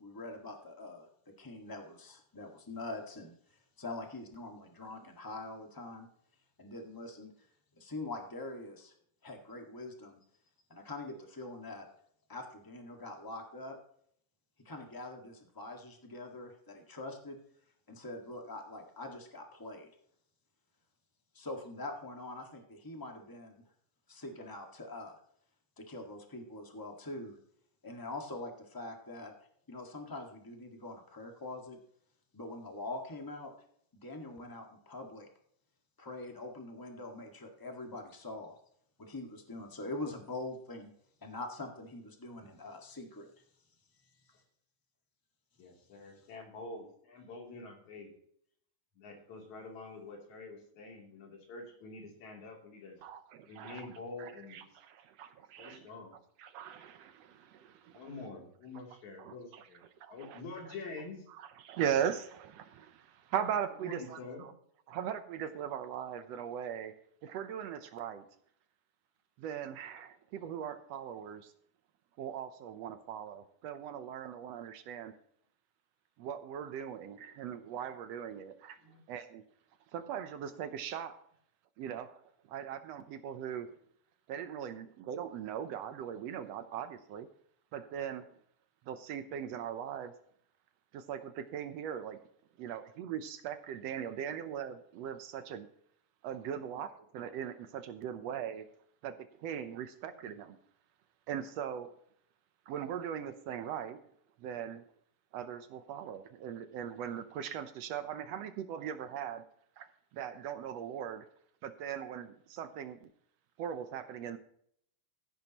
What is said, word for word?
we read about the uh, the king that was that was nuts and sounded like he was normally drunk and high all the time and didn't listen. It seemed like Darius had great wisdom, and I kind of get the feeling that after Daniel got locked up, he kind of gathered his advisors together that he trusted and said, look, I, like, I just got played. So from that point on, I think that he might have been seeking out to uh, to kill those people as well too. And then also like the fact that, you know, sometimes we do need to go in a prayer closet, but when the law came out, Daniel went out in public, prayed, opened the window, made sure everybody saw what he was doing. So it was a bold thing and not something he was doing in uh, secret. Yes, sir. Stand bold. Stand boldly in our faith. That goes right along with what Terry was saying. You know, the church, we need to stand up. We need to remain bold and stay strong. One more. One more share. A little share. Oh, Lord James. Yes. How about if we just live, how about if we just live our lives in a way, if we're doing this right, then people who aren't followers will also want to follow. They'll want to learn, they'll want to understand what we're doing and why we're doing it. And sometimes you'll just take a shot. You know, I, I've known people who, they didn't really, they don't know God the way we know God, obviously, but then they'll see things in our lives, just like with the king here. Like, you know, he respected Daniel. Daniel lived, lived such a, a good life in, a, in, in such a good way that the king respected him. And so when we're doing this thing right, then others will follow. And, and when the push comes to shove, I mean, how many people have you ever had that don't know the Lord, but then when something horrible is happening in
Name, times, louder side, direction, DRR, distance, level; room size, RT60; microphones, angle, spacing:
voice 1, 0.0-3.3 3.8-6.1 6.6-7.5 7.8-8.9 9.2-10.2 10.7-11.9 12.3-13.7 14.6-17.4 17.9-19.9 21.3-23.6 24.1-25.2 25.9-27.4 27.8-29.3 29.7-31.8 32.3-33.5 33.9-35.3 36.0-38.6 39.0-40.9 41.2-43.3, left 2 dB, 30° left, 3 dB, 0.3 m, -44 dB
voice 2, 45.6-48.1 48.9-53.1 53.4-54.8 55.6-56.2 57.9-59.8 60.1-61.3 63.8-64.5 78.8-79.0, left 3 dB, 60° left, 0 dB, 4.3 m, -47 dB
voice 3, 53.0-53.9 54.2-55.9 56.4-58.1 59.2-59.6 60.0-60.4 61.4-64.5 64.9-66.9 67.2-68.2 69.4-71.5 72.2-75.1 76.2-78.8 79.1-79.4 79.9-81.2 81.8-82.2 82.5-83.7 84.3-87.3 87.7-88.3 88.9-90.1 90.9-92.2 92.6-95.7 96.2-98.7 99.0-100.6 101.3-101.9 102.7-104.0 104.4-104.8 105.3-109.4 109.8-111.3 111.6-113.1 113.6-114.4, right 9 dB, 75° right, 10 dB, 1.5 m, -39 dB
15.5 x 10.0 x 2.9 m, 0.65 s
omnidirectional pair, 3.7 m